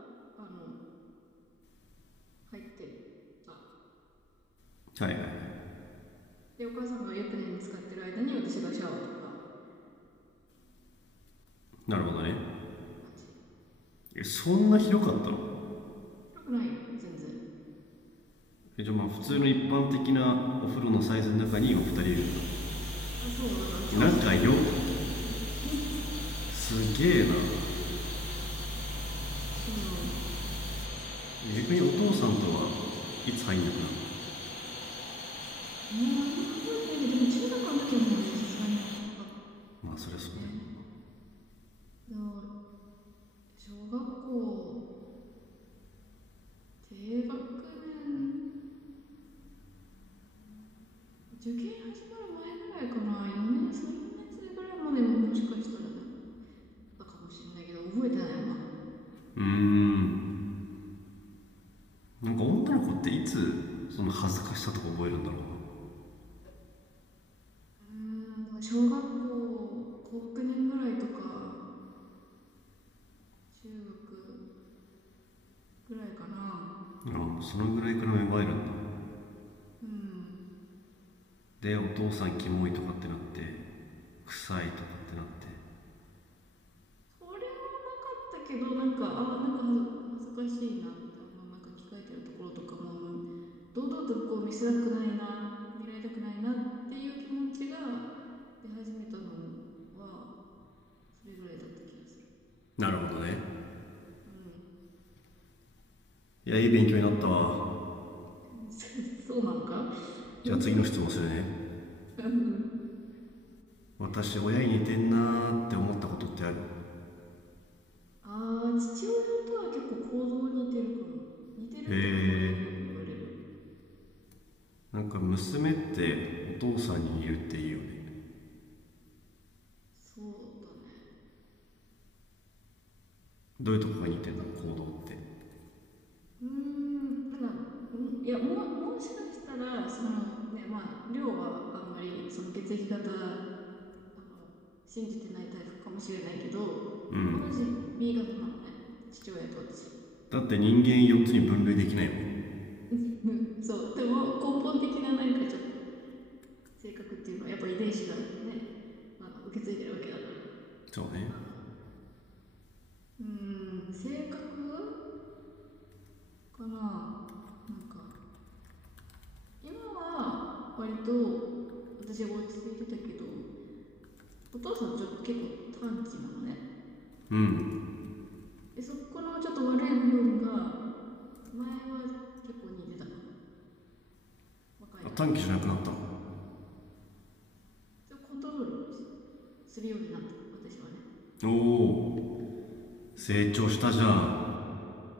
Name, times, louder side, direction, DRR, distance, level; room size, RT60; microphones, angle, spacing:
voice 1, 0.4-0.7 2.5-2.9 3.5-3.6 6.6-9.4 13.0-13.3 16.3-17.4 19.2-19.5 23.2-24.3 25.2-25.8 28.9-29.0 29.7-30.2 35.9-39.3 40.0-40.6 42.1-42.5 43.6-44.7 46.9-48.3 51.3-56.1 57.1-58.6 67.8-69.8 70.1-71.5 73.6-74.4 75.9-76.7 79.8-80.4 87.2-93.2 93.7-95.4 95.7-96.6 96.9-98.0 98.6-99.5 99.9-100.2 101.2-102.1 104.3-104.6 108.5-110.9 112.2-112.6 114.1-114.2 118.2-121.2 121.6-123.3 130.2-131.0 133.8-134.1 134.4-134.5 136.4-137.6 137.9-143.4 144.2-144.5 144.9-146.8 147.3-148.7 149.2-149.9 152.9-155.8 156.8-158.6 159.2-160.4 161.3-161.6 163.2-165.0 166.6-167.1 167.7-168.1 169.6-170.4 170.8-171.4 172.0-173.4 174.5-176.6 178.8-180.7 181.5-182.1 182.4-183.1 184.9-185.1 188.1-188.8 189.7-190.2 190.5-191.0 193.2-193.4, equal, 20° right, -3 dB, 0.9 m, -35 dB
voice 2, 5.0-5.5 11.9-12.4 14.1-15.4 18.8-22.4 23.9-24.7 26.5-27.6 31.4-32.8 33.2-34.0 39.8-40.5 59.4-60.2 62.2-63.6 63.9-65.6 77.0-78.8 81.6-83.6 84.3-85.5 102.8-103.4 106.5-107.6 110.5-111.5 114.0-116.7 121.9-122.6 124.9-127.9 133.6-135.2 147.1-147.5 150.3-152.2 160.9-161.3 177.3-177.7 185.0-186.0 191.4-192.0 193.2-194.4, left 2 dB, 85° left, 6 dB, 0.6 m, -28 dB
sound 1, 21.4-30.9, equal, 85° right, 0.8 m, -37 dB
sound 2, 22.1-39.0, left 2 dB, 45° left, 0.9 m, -41 dB
7.5 x 6.5 x 6.5 m, 2.8 s
head